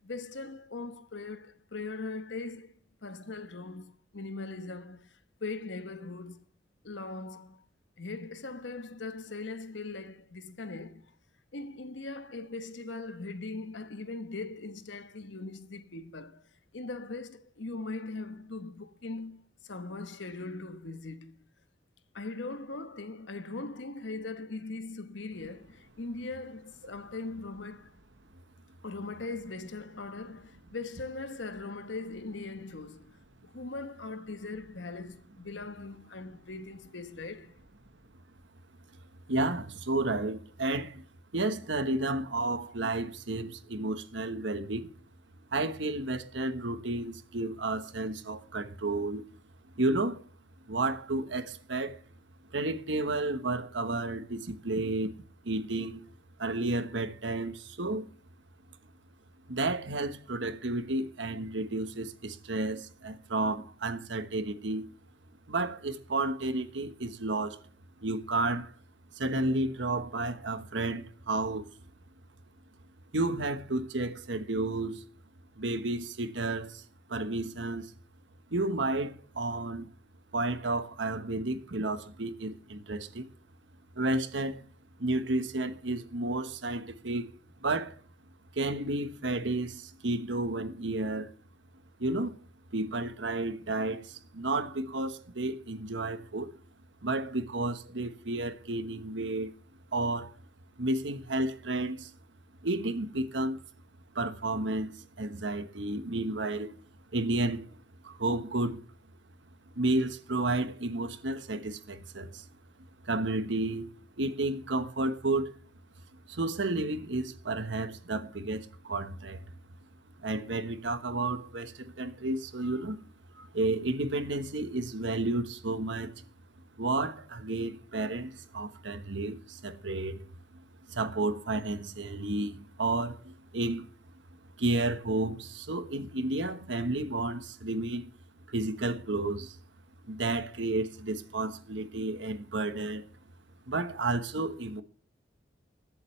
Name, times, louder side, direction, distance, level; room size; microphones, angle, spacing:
voice 1, 0.0-2.7 3.0-6.5 6.8-7.6 8.0-11.2 11.5-16.4 16.7-21.4 22.1-27.9 28.8-33.2 33.4-37.6, left 3 dB, 85° left, 1.1 m, -40 dB
voice 2, 39.3-41.0 41.3-44.9 45.5-49.2 49.7-50.2 50.7-52.0 52.5-55.1 55.4-56.0 56.4-58.0 59.5-64.8 65.5-67.7 68.0-68.7 69.1-71.7 73.1-75.0 75.6-77.9 78.5-79.9 80.3-83.3 83.9-84.7 85.0-87.3 87.6-88.0 88.5-91.3 92.0-92.4 92.7-96.5 97.0-99.5 99.9-100.3 100.8-102.1 102.6-103.6 104.1-106.7 107.1-107.7 108.0-108.9 109.7-112.5 113.0-113.9 114.2-115.5 116.3-119.4 120.2-123.1 123.3-126.2 126.8-130.3 130.9-133.9 134.6-138.1 138.5-139.6 140.0-143.1 143.7-144.8, right 2 dB, 85° right, 1.3 m, -32 dB
21.0 x 7.8 x 3.2 m
head